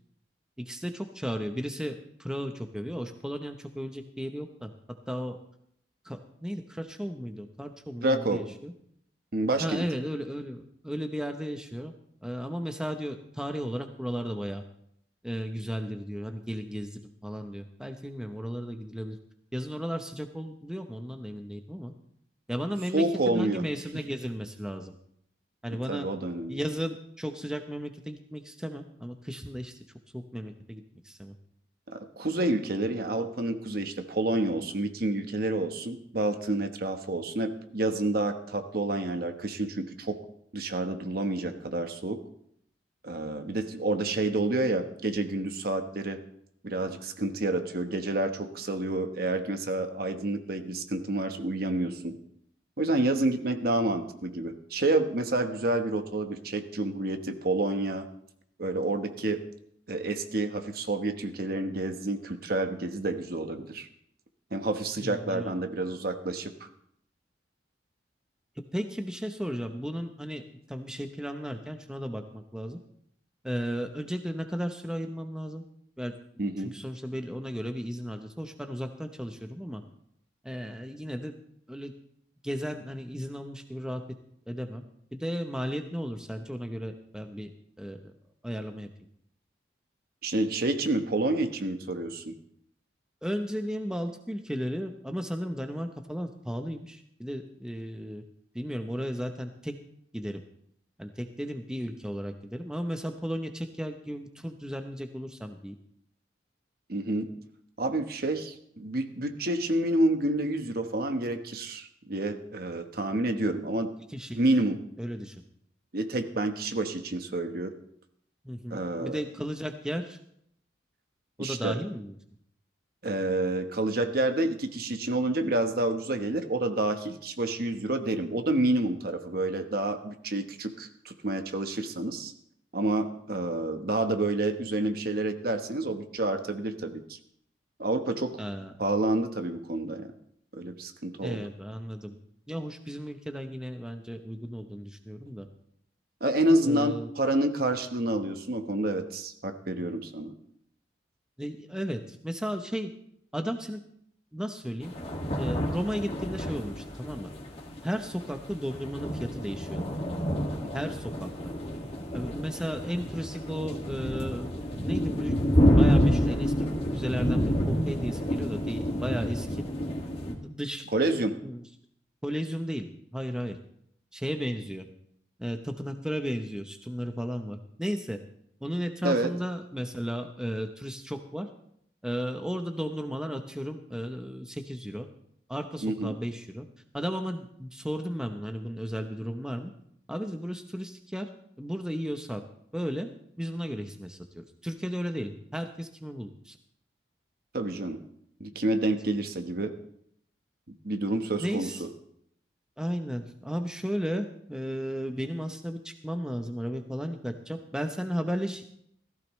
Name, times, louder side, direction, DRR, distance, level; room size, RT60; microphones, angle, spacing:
voice 1, 0.6-4.7 5.1-5.4 6.0-8.7 9.6-11.9 12.2-14.6 15.2-19.2 19.5-21.9 22.5-24.9 25.6-26.1 26.5-29.8 30.1-31.3 65.0-65.6 68.7-70.4 70.7-72.8 73.4-75.6 76.0-76.1 76.6-79.8 80.4-81.3 81.7-81.9 82.4-84.0 84.5-84.8 85.1-87.5 87.8-88.1 88.4-88.9 93.2-98.2 98.5-99.7 100.1-100.4 101.0-105.7 114.1-114.4 115.0-115.4 118.4-120.2 121.4-122.1 138.4-138.7 141.2-142.1 142.5-145.5 146.6-147.1 151.4-152.9 153.3-153.8 154.3-154.9 155.4-157.3 157.8-159.8 160.7-161.3 162.1-165.4 165.6-169.6 170.3-170.9 171.4-171.6 172.2-172.9 173.1-173.6 174.1-174.9 175.4-178.2 178.6-181.5 182.0-185.1 185.5-186.7 186.9-189.7 190.1-191.3 191.6-192.4 192.7-193.1 193.4-196.5 201.4-201.8 202.8-208.6, equal, 5° right, 5 dB, 0.8 m, -34 dB
voice 2, 8.0-8.4 9.3-9.8 22.9-23.6 25.9-26.6 31.9-40.2 40.5-42.2 43.0-46.2 46.6-52.2 52.8-58.1 58.6-59.4 59.9-63.9 64.5-66.7 76.4-76.7 90.2-92.3 106.9-107.3 107.8-113.9 114.3-114.8 115.9-117.8 118.7-119.2 121.4-121.8 123.0-132.3 132.7-137.2 137.8-138.4 138.8-140.1 140.5-141.4 146.2-150.3 170.9-171.4 179.0-179.3 185.8-186.2 197.5-198.0 198.4-199.7 200.7-201.9, right 2 dB, 50° right, 7 dB, 1.1 m, -29 dB
sound 1, 154.8-170.3, equal, 30° left, 1.9 m, -28 dB
17.0 x 15.5 x 3.2 m, 0.70 s
head